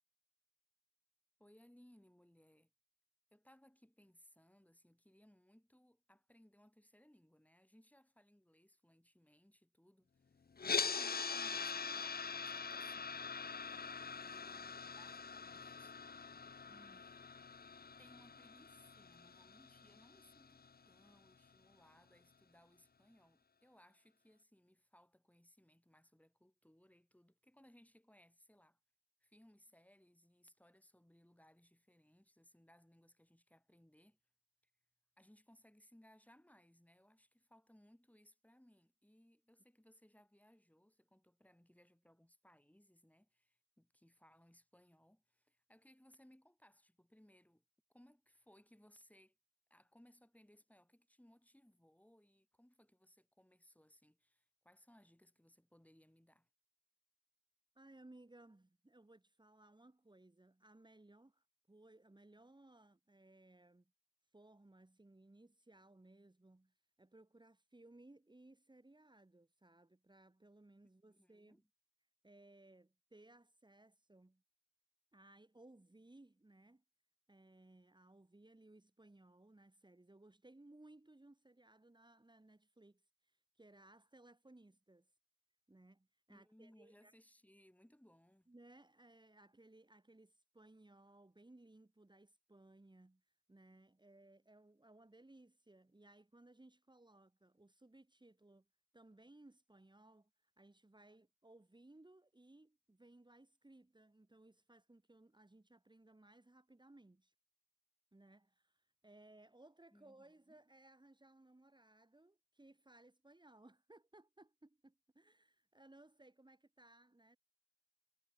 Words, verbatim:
Oi, Aline, mulher. Eu tava aqui pensando, assim, eu queria muito aprender uma terceira língua, né? A gente já fala inglês fluentemente e tudo, mas eu queria aprender espanhol. Só que assim, eu basicamente hum, tenho uma preguicinha, não vou mentir, eu não me sinto tão estimulada a estudar o espanhol. Eu acho que, assim, me falta conhecimento mais sobre a cultura e tudo, porque quando a gente conhece, sei lá, filmes, séries e histórias sobre lugares diferentes, assim, das línguas que a gente quer aprender, a gente consegue se engajar mais, né? Eu acho que falta muito isso pra mim. E eu sei que você já viajou, você contou pra mim que viajou para alguns países, né, que falam espanhol. Aí eu queria que você me contasse, tipo, primeiro, como é que foi que você ah, começou a aprender espanhol? O que que te motivou e como foi que você começou assim? Quais são as dicas que você poderia me dar? Ai, amiga, eu vou te falar uma coisa. A melhor coisa, a melhor eh, forma, assim, inicial mesmo, é procurar filme e seriado, sabe? Para pelo menos você Uhum. eh, ter acesso a ouvir, né? eh, a ouvir ali o espanhol nas séries. Eu gostei muito de um seriado na, na Netflix, que era As Telefonistas, né? Hum, eu já assisti, muito bom. Né, é, aquele, aquele espanhol bem limpo da Espanha, né, é, é, um- é uma delícia. E aí, quando a gente coloca o subtítulo também em espanhol, a gente vai ouvindo e vendo a escrita. Então, isso faz com que o- a gente aprenda mais rapidamente, né? É, outra coisa Uhum. é arranjar um namorado que fale espanhol. Eu não sei como é que tá, né?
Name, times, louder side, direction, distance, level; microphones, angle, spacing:
voice 1, 1.4-2.7 3.3-13.3 14.2-16.0 16.9-17.2 18.0-28.8 29.2-34.2 35.2-47.6 47.9-49.4 49.7-56.5 71.1-71.7 86.3-88.5 109.9-110.6, equal, 10° left, 4.9 m, -67 dB
sound 1, 10.6-20.7, left 5 dB, 80° left, 0.8 m, -43 dB
voice 2, 16.7-17.0 57.8-63.9 64.3-71.6 72.2-74.4 75.1-76.8 77.3-85.1 85.7-87.1 88.5-98.7 98.9-107.3 108.1-117.4, right 2 dB, 30° right, 2.1 m, -63 dB
wide cardioid pair, 65°, 16 cm